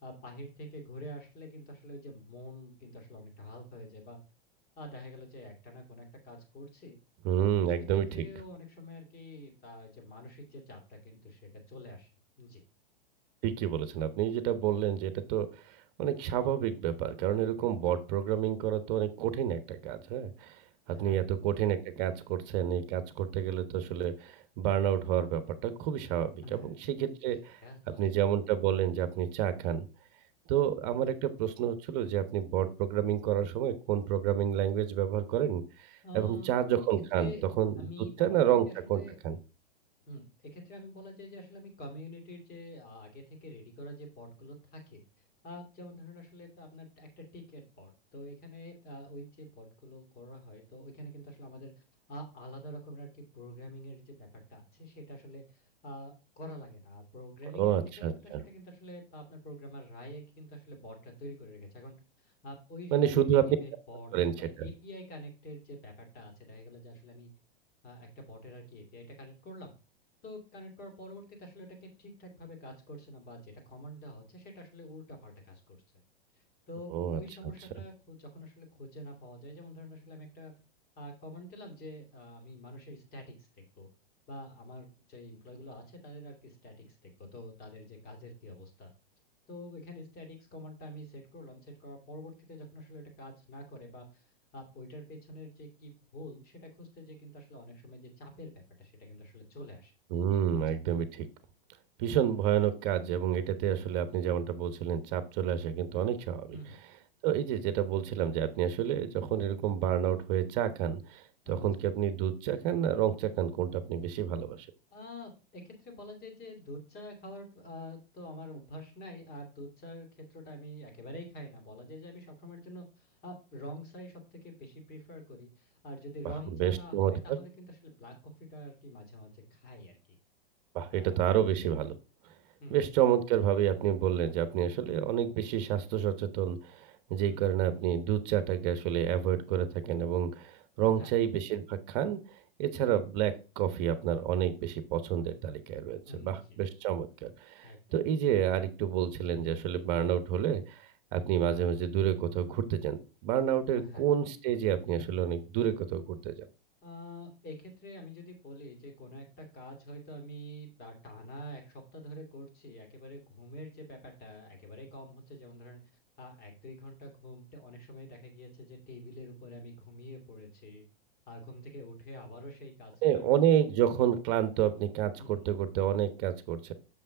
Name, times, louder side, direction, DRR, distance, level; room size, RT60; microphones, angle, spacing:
voice 1, 0.0-4.2 4.8-7.0 7.4-7.5 7.8-12.1 12.4-12.6 17.6-17.8 20.9-21.2 26.4-26.7 27.6-28.0 36.0-36.5 37.1-37.4 37.8-39.2 40.1-45.0 45.4-51.7 52.1-57.8 58.2-62.0 62.2-64.1 64.4-67.3 67.8-69.7 70.2-75.8 76.7-80.5 81.0-83.9 84.3-88.9 89.5-94.2 94.5-99.9 100.5-100.7 106.5-106.8 111.4-111.7 114.9-130.2 130.9-131.2 132.6-132.8 137.2-137.5 140.8-141.1 146.0-146.6 147.6-148.0 153.7-154.0 156.8-165.8 166.2-170.8 171.3-173.5 175.2-175.5, equal, 30° left, 4 dB, 2.6 m, -47 dB
voice 2, 7.2-8.2 13.4-15.5 16.0-20.5 20.9-27.6 28.0-29.8 30.5-35.6 36.1-37.8 38.2-39.4 57.5-58.4 62.9-63.4 64.1-64.7 76.9-77.2 100.1-101.3 102.0-106.6 107.2-111.2 111.5-114.7 126.6-127.4 130.7-131.9 132.7-142.2 142.6-150.8 151.1-156.5 173.0-176.7, right 10 dB, 45° right, 12 dB, 1.0 m, -29 dB
6.7 x 5.5 x 3.8 m, 0.32 s
hypercardioid pair, 115°, 29 cm